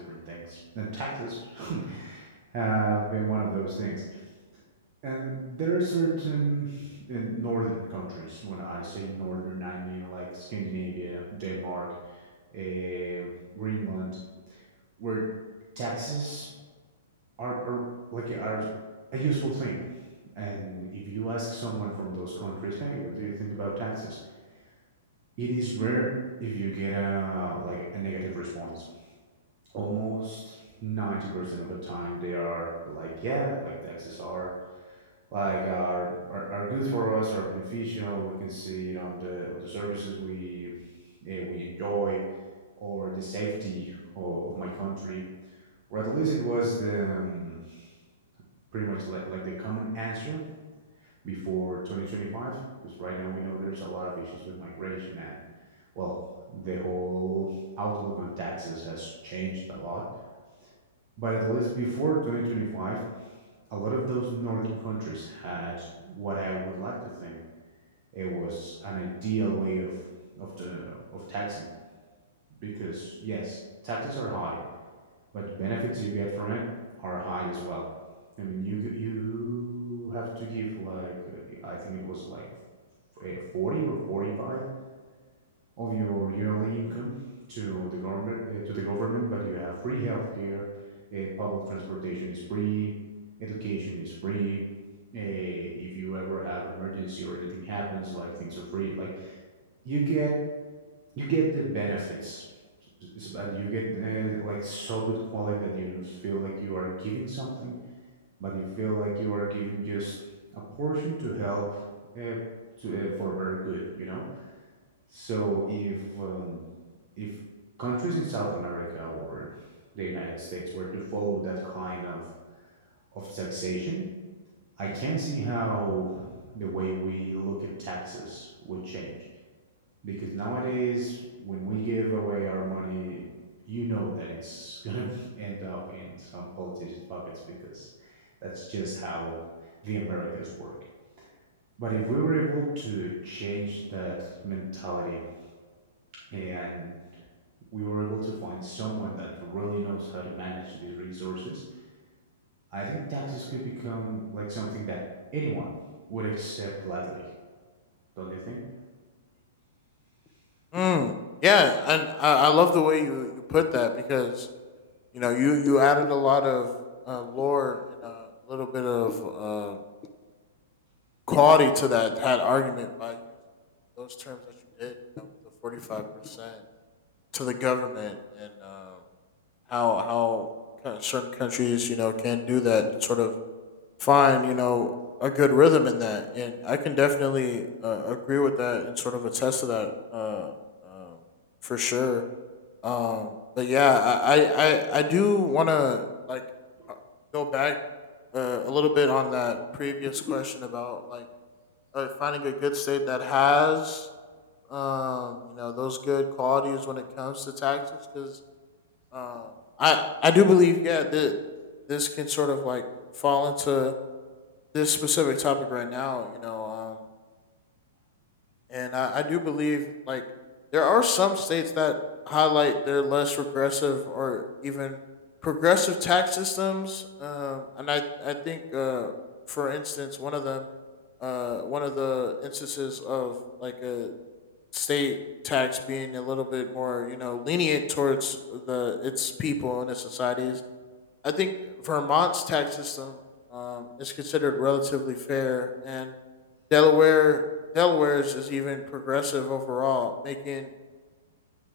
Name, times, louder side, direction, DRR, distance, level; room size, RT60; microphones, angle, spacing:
voice 1, 0.0-4.2 5.0-12.3 12.5-14.1 14.5-14.6 15.0-15.2 15.7-16.5 17.4-17.8 18.1-18.7 19.1-20.0 20.3-24.3 25.4-26.1 26.4-29.1 29.7-35.0 35.3-42.4 42.8-45.2 45.5-47.9 48.7-50.4 51.0-55.4 55.7-56.1 56.5-60.0 60.6-60.7 61.2-63.4 63.7-67.4 68.1-70.1 70.3-71.7 72.6-74.6 75.3-76.6 77.0-77.8 78.4-82.4 83.1-84.6 85.8-87.1 87.5-92.9 93.4-94.6 95.1-99.4 99.8-100.4 101.2-102.4 103.0-107.7 108.4-111.8 112.1-112.4 112.8-114.5 115.1-116.6 117.2-117.4 117.8-119.7 119.9-122.2 123.1-124.1 124.8-129.2 130.0-133.2 133.7-137.3 137.6-140.7 141.8-145.2 146.3-147.2 147.7-151.8 152.7-155.0 155.3-155.7 156.1-157.3 158.2-158.6, right 3 dB, 40° right, -5 dB, 1.4 m, -32 dB
voice 2, 160.7-161.1 161.4-164.5 165.1-166.7 167.1-169.8 171.3-173.2 174.0-174.4 174.8-174.9 175.6-176.6 177.3-179.0 179.7-180.5 180.8-183.3 184.0-184.9 185.2-190.5 190.8-191.2 191.7-192.2 192.8-193.3 193.6-196.4 197.3-197.8 198.3-201.2 201.9-204.1 204.7-207.8 208.1-208.3 209.1-209.5 209.8-211.3 211.9-212.8 213.2-213.9 214.7-217.0 218.7-220.2 220.7-221.9 222.3-225.0 225.4-229.1 229.5-230.7 231.2-233.4 233.6-234.1 234.7-235.2 235.4-240.6 241.2-241.5 241.8-243.2 243.5-246.1 246.7-247.4 247.7-250.9, left 6 dB, 25° left, 6 dB, 0.5 m, -25 dB
9.0 x 3.6 x 3.6 m, 1.4 s
figure-of-eight pair, 115°, 0 cm